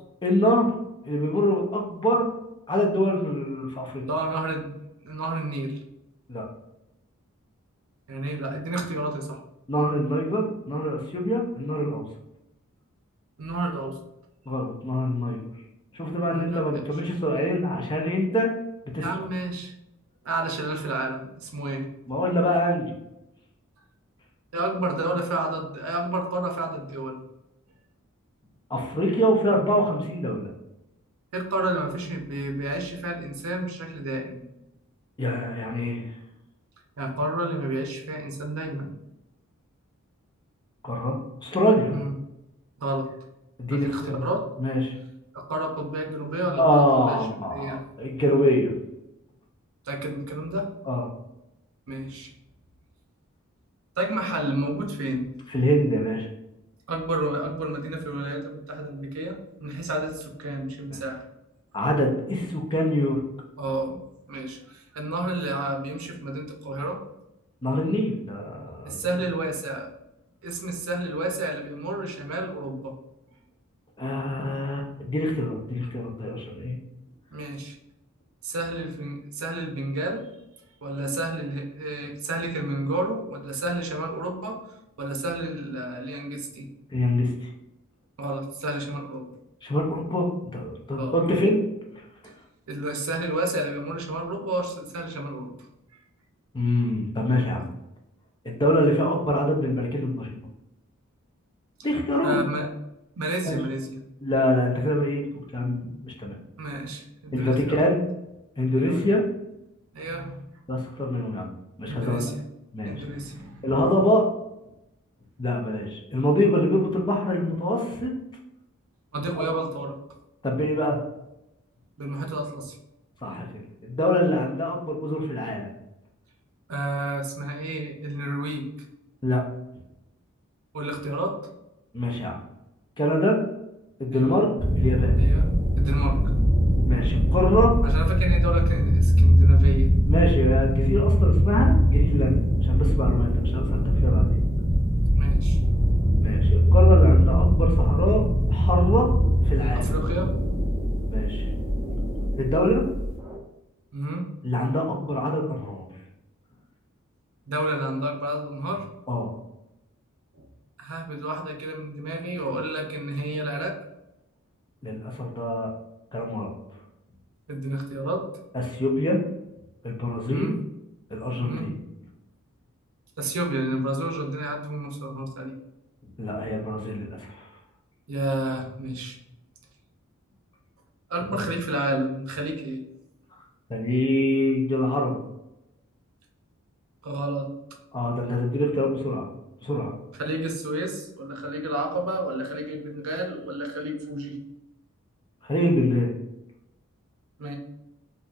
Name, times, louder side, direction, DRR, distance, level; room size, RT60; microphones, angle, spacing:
voice 1, 0.2-0.7 1.0-2.3 2.7-4.0 6.3-6.4 9.7-12.1 14.5-15.5 15.9-18.5 18.9-19.0 22.1-22.9 28.7-30.5 35.2-36.1 40.8-42.0 43.6-44.3 44.6-44.9 46.6-48.7 50.9-51.0 55.5-56.3 61.7-63.2 67.6-69.0 74.0-76.8 86.9-87.3 89.6-91.6 96.5-97.7 98.4-100.3 101.8-102.4 103.5-103.6 104.2-105.3 105.5-106.4 107.3-108.1 108.6-109.2 110.7-111.5 111.8-112.2 112.7-113.0 113.6-114.3 115.4-118.1 119.4-119.5 120.4-121.0 123.2-125.7 129.2-129.4 131.9-132.4 133.0-133.4 134.0-134.5 134.8-135.2 136.9-137.7 140.1-144.4 146.2-148.2 148.5-149.1 149.4-149.9 151.1-151.5 152.4-152.9 154.4-155.9 159.1-159.3 164.8-165.7 166.1-166.5 168.6-169.2 169.8-170.5 171.1-171.7 176.2-177.4 181.3-181.4 183.7-185.2 187.9-189.3 189.6-189.9 195.4-196.1, left 1 dB, 20° left, 0 dB, 0.5 m, -25 dB
voice 2, 4.0-5.8 8.1-9.4 13.4-14.0 16.3-16.8 19.0-19.7 20.2-21.9 24.5-27.2 31.3-34.4 37.0-38.9 41.9-42.1 42.8-43.1 43.7-44.5 45.3-47.2 47.4-47.8 49.9-50.7 51.9-52.3 54.0-55.3 56.9-59.3 59.6-61.2 63.6-64.0 64.3-67.0 68.9-69.9 70.4-72.9 77.3-77.8 78.4-80.2 80.8-84.6 85.0-86.7 88.2-89.3 91.0-91.2 92.7-95.5 102.2-102.7 103.2-104.0 106.6-107.9 108.7-109.0 109.9-110.5 111.9-112.4 112.8-113.8 119.1-119.9 122.0-122.8 126.7-128.7 130.7-131.4 134.1-134.4 135.2-135.5 135.8-136.2 137.8-139.9 145.1-145.6 149.7-150.3 153.9-154.2 157.5-158.9 160.4-160.5 160.8-163.8 167.5-168.3 170.3-170.6 171.4-171.7 173.2-175.6 178.1-179.2 181.1-182.8 187.0-187.5 190.2-194.4 197.4-197.5, right 1 dB, 75° right, 3 dB, 0.6 m, -30 dB
sound 1, 134.6-153.3, equal, 10° right, 1.0 m, -20 dB
3.9 x 2.7 x 2.3 m, 0.87 s
head